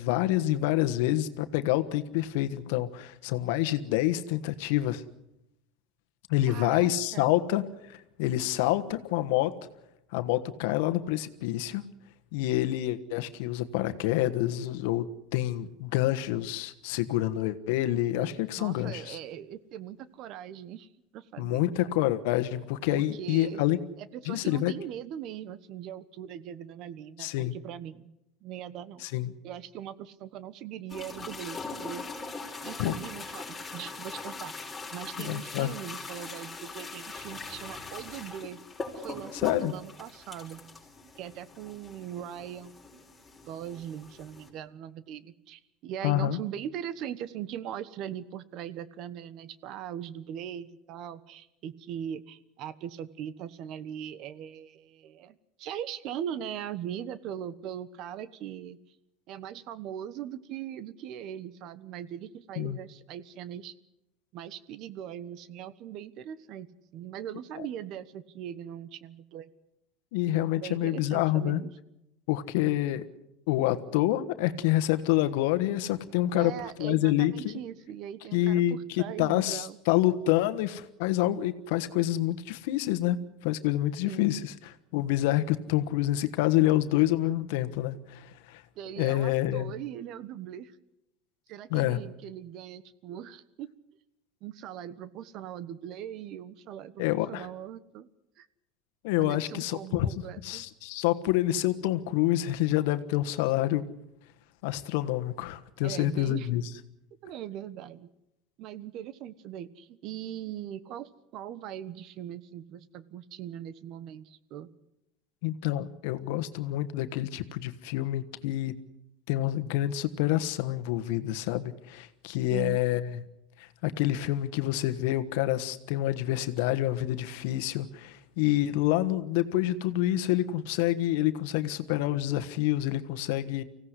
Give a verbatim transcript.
várias e várias vezes para pegar o take perfeito. Então, são mais de dez tentativas. Ele vai, Caraca. salta, ele salta com a moto, a moto cai lá no precipício e ele acho que usa paraquedas ou tem ganchos segurando ele. Acho que é que são Nossa, ganchos. é, é, é ter muita coragem pra fazer isso, Muita cara. coragem, porque aí, e Porque além é pessoa disso, que ele não vai. tem medo mesmo, assim, de altura, de adrenalina, porque Sim, pra mim nem ia dar, não. sim. Eu acho que uma profissão que eu não seguiria era dublê. Eu não sabia, né? Desculpa te contar. Mas tem um Ah, filme, na verdade, que eu tenho um filme que se chama O Dublê, que foi lançado no Sério? ano passado. Que é até com o Ryan Gosling, se eu não me engano, o nome dele. E aí é um filme Aham. bem interessante, assim, que mostra ali por trás da câmera, né? Tipo, ah, os dublês e tal. E que a pessoa que tá sendo ali é, se arriscando, né? A vida pelo, pelo cara que é mais famoso do que, do que ele, sabe? Mas ele que faz Hum. as, as cenas mais perigosas, assim. É um filme bem interessante, assim. Mas eu não sabia dessa que ele não tinha dublê. E realmente Bem é meio interessante bizarro, saber né? disso. Porque o ator é que recebe toda a glória e só que tem um cara por É, é trás ali exatamente que, isso. E aí tem um cara por que, que trás, tá, né, pra. tá lutando e faz algo, e faz coisas muito difíceis, né? Faz coisas muito Sim. difíceis. O bizarro é que o Tom Cruise, nesse caso, ele é os dois ao mesmo tempo, né? Ele é o ator É, e ele é o dublê. Será que ele, é, que ele ganha, tipo, um salário proporcional ao dublê e um salário eu, proporcional ao ator? Ou eu deve acho ser que um só combo por, completo? só por ele ser o Tom Cruise, ele já deve ter um salário astronômico. Tenho É, certeza bem. disso. É verdade. Mas interessante isso daí. E qual, qual vibe de filme, assim, que você tá curtindo nesse momento? Tipo, Então, eu gosto muito daquele tipo de filme que tem uma grande superação envolvida, sabe? Que uhum, é aquele filme que você vê o cara tem uma adversidade, uma vida difícil, e lá no, depois de tudo isso ele consegue, ele consegue superar os desafios, ele consegue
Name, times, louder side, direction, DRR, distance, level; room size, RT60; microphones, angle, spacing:
voice 1, 0.0-5.0 6.3-9.5 10.1-11.8 12.3-15.1 15.3-19.2 21.4-23.8 24.3-24.7 27.2-27.5 29.0-29.3 32.8-32.9 35.2-35.7 39.3-39.7 46.0-46.4 62.6-62.8 70.1-71.6 72.3-73.0 73.5-76.5 76.8-77.6 78.3-83.2 83.4-88.6 89.0-89.7 91.7-92.0 97.0-97.5 99.0-100.1 100.4-103.8 104.6-106.6 115.4-118.7 119.3-123.1 123.6-133.6, left 14 dB, 75° left, 11 dB, 1.3 m, -27 dB
voice 2, 6.4-7.3 18.6-21.7 22.9-23.6 24.0-29.0 29.4-32.0 32.6-34.5 34.9-38.6 39.0-40.6 41.2-42.8 43.5-58.8 59.3-63.7 64.3-69.5 70.6-71.7 76.3-79.8 84.1-84.3 88.8-90.8 91.5-93.7 94.4-98.1 98.4-98.5 99.2-100.7 105.8-106.5 107.2-108.1 108.6-114.7 122.5-122.8, right 10 dB, 55° right, 16 dB, 1.2 m, -40 dB
toilet flush, 30.9-44.5, left 3 dB, 15° left, 5.3 m, -41 dB
24.5 x 16.5 x 8.1 m, 0.87 s
supercardioid pair, 125°, 0 cm